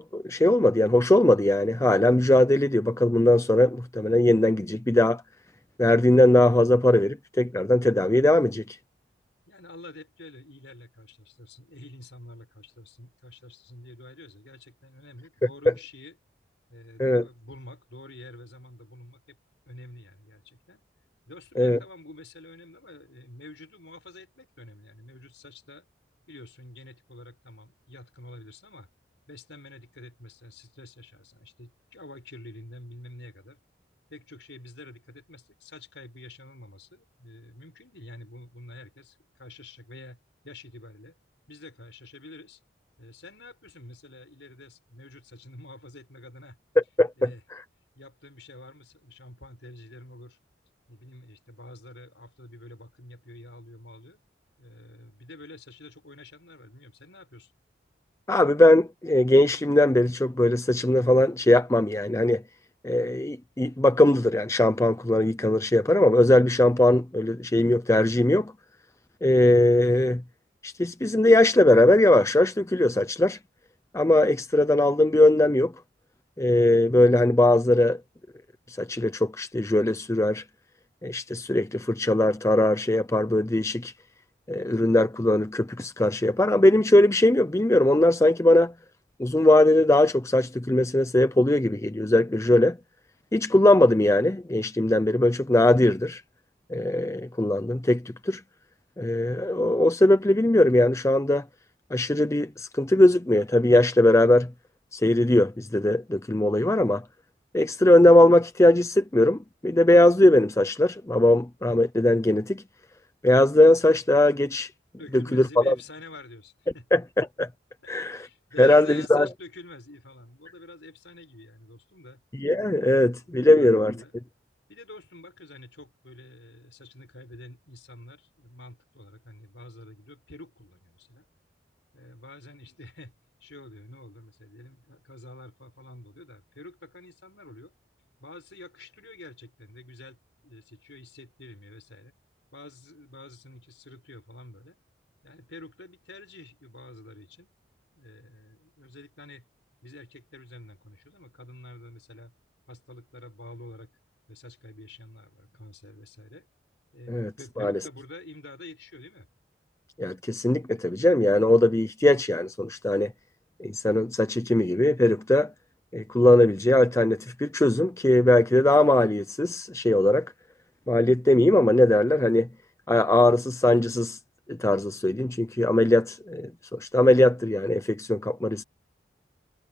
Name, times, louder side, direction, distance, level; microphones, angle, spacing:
voice 1, 0.0-5.2 5.8-8.8 17.0-17.2 21.6-21.8 47.0-47.3 58.3-62.4 62.8-68.5 69.2-70.2 70.6-73.4 73.9-75.7 76.4-78.0 78.7-80.4 81.0-83.9 84.5-88.7 89.2-92.8 93.3-96.2 96.7-98.4 99.0-101.4 101.9-104.5 104.9-107.0 107.5-112.6 113.2-114.7 115.3-115.7 116.9-117.5 117.9-118.3 118.6-119.3 122.4-123.9 157.1-157.3 157.6-157.7 160.0-163.1 163.6-165.5 165.9-170.3 170.9-172.5 172.9-174.2 174.5-178.6, left 1 dB, 15° left, 0.5 m, -20 dB
voice 2, 9.5-16.2 16.7-19.4 19.7-20.8 21.3-25.8 26.3-28.9 29.3-33.6 34.1-40.2 40.4-41.2 41.5-42.6 43.0-46.6 47.2-47.4 47.9-50.4 50.9-54.2 54.6-57.5 115.0-117.0 117.8-117.9 118.2-122.2 122.9-124.2 124.7-131.3 131.9-133.1 133.4-137.7 138.2-140.2 140.4-142.1 142.5-144.8 145.2-147.5 147.9-149.4 149.8-152.3 152.7-153.9 154.3-156.5 156.9-159.3, left 2 dB, 90° left, 6.3 m, -47 dB
head